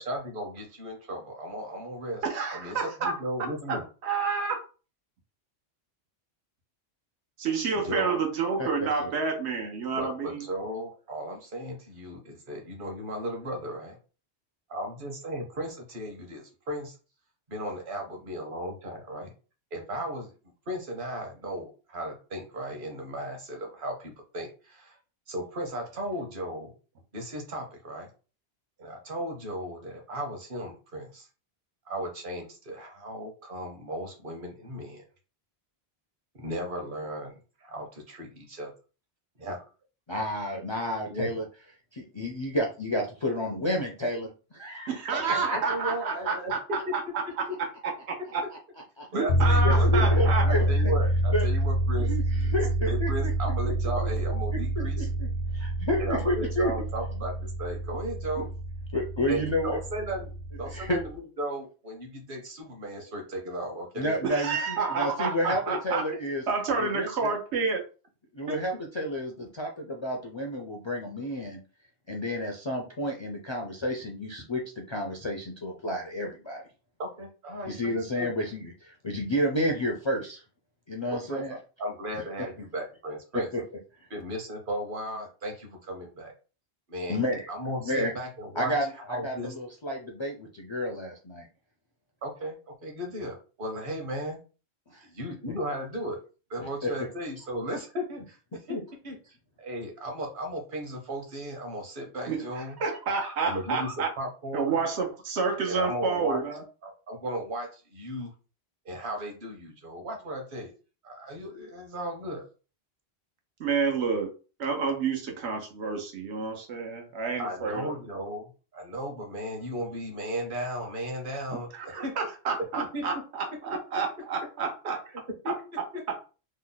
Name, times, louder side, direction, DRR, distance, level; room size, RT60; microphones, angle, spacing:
voice 1, 0.0-2.2 2.5-3.8 7.7-8.2 9.9-14.0 14.7-17.0 17.5-19.3 19.7-20.3 20.7-25.0 25.3-26.7 27.1-28.1 28.8-31.3 31.9-35.0 36.3-38.7 39.4-39.6 41.1-41.3 45.1-46.5 46.9-47.0 49.1-49.9 50.5-52.1 52.9-55.1 56.0-58.5 59.3-60.3 60.6-64.2 68.5-68.6 77.0-78.3 81.1-83.5 84.1-86.3 86.9-87.2 87.5-89.5 92.2-94.4 95.0-96.2 96.5-98.4 98.7-98.8 99.0-102.8 103.4-104.8 105.7-106.4 106.8-108.3 108.8-110.7 111.0-112.5 117.4-121.7 122.0-122.1 122.8-123.0 125.1-125.5 125.9-126.0, equal, 55° right, 2 dB, 1.1 m, -35 dB
voice 2, 2.2-3.1 3.7-4.6 7.4-10.4 44.9-46.6 46.9-47.0 47.8-48.4 49.1-50.5 64.2-66.0 66.5-67.8 102.3-104.1 104.5-106.6 113.6-114.3 114.6-117.9 121.7-125.0 125.5-125.6, right 5 dB, 90° right, 3 dB, 1.1 m, -29 dB
voice 3, 8.6-9.1 40.1-41.4 41.9-45.0 45.2-46.3 48.5-48.6 49.0-49.1 49.6-50.9 51.3-51.5 52.0-53.3 53.6-53.7 54.5-54.6 55.0-56.7 58.4-58.5 58.9-59.8 60.7-61.0 64.0-66.4 66.8-67.3 68.3-71.6 72.1-76.6 77.7-80.4 80.9-81.6 82.1-82.5 83.3-83.6 87.1-87.5 87.8-88.1 88.6-91.5 94.9-95.0 96.8-96.9 98.7-98.8, equal, 45° left, 0 dB, 0.4 m, -31 dB
sound 1, 49.3-61.1, right 1 dB, 85° left, 0.9 m, -27 dB
3.1 x 2.1 x 3.9 m, 0.35 s
omnidirectional pair, 1.1 m